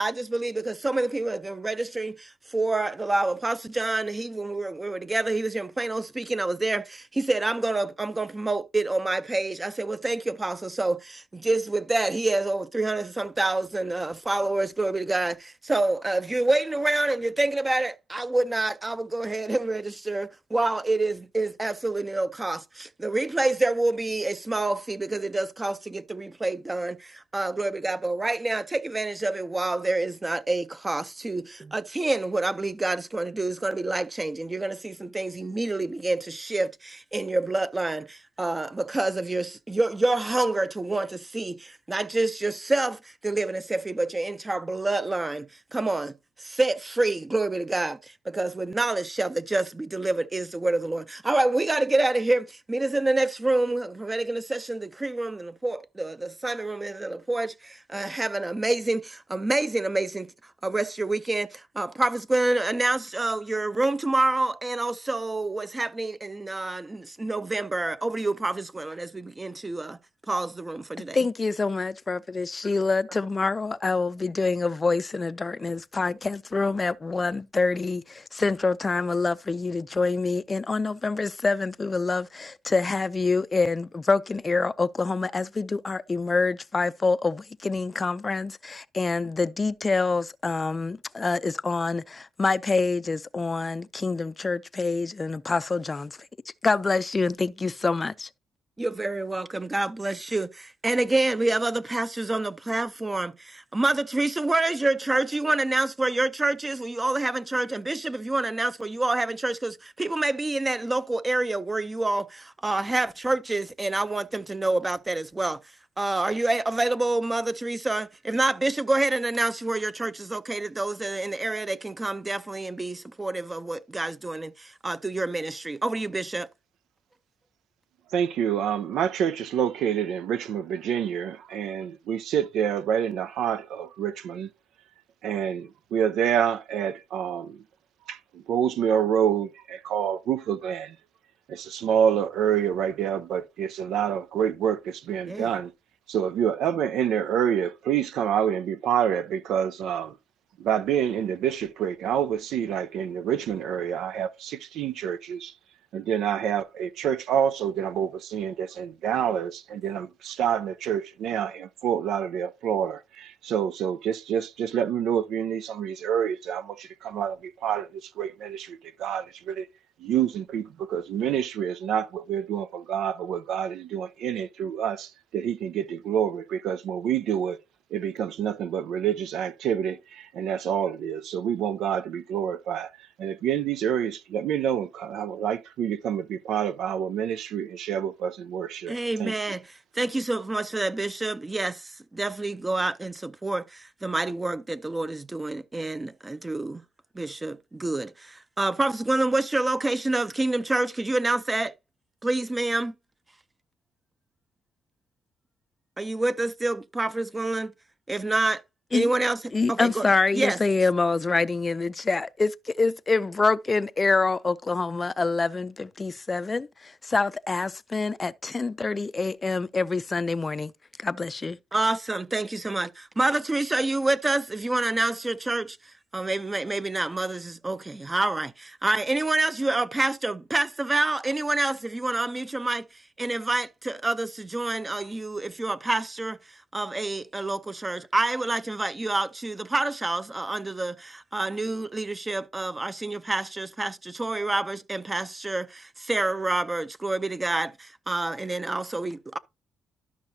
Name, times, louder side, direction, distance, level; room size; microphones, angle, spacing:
voice 1, 0.0-46.1 46.4-60.3 60.6-70.0 70.3-71.3 98.8-115.6 116.0-126.5 145.3-145.5 188.9-189.6 189.9-196.8 197.1-201.7 202.2-202.9 206.0-207.7 208.1-208.6 208.9-209.4 209.7-210.1 210.3-210.6 221.7-225.8 226.1-232.9 233.2-249.4, right 2 dB, 20° right, 0.6 m, -27 dB
voice 2, 71.1-96.2 96.6-98.3 208.9-209.1 209.5-220.7 221.0-221.6, left 3 dB, 25° left, 0.4 m, -26 dB
voice 3, 128.1-134.5 135.2-137.6 138.1-141.0 141.5-145.7 146.1-150.2 150.6-155.5 155.9-169.7 170.0-177.6 177.9-188.9 189.2-189.3, right 9 dB, 80° right, 0.6 m, -27 dB
12.5 x 5.9 x 2.7 m
cardioid pair, 90°, 0 cm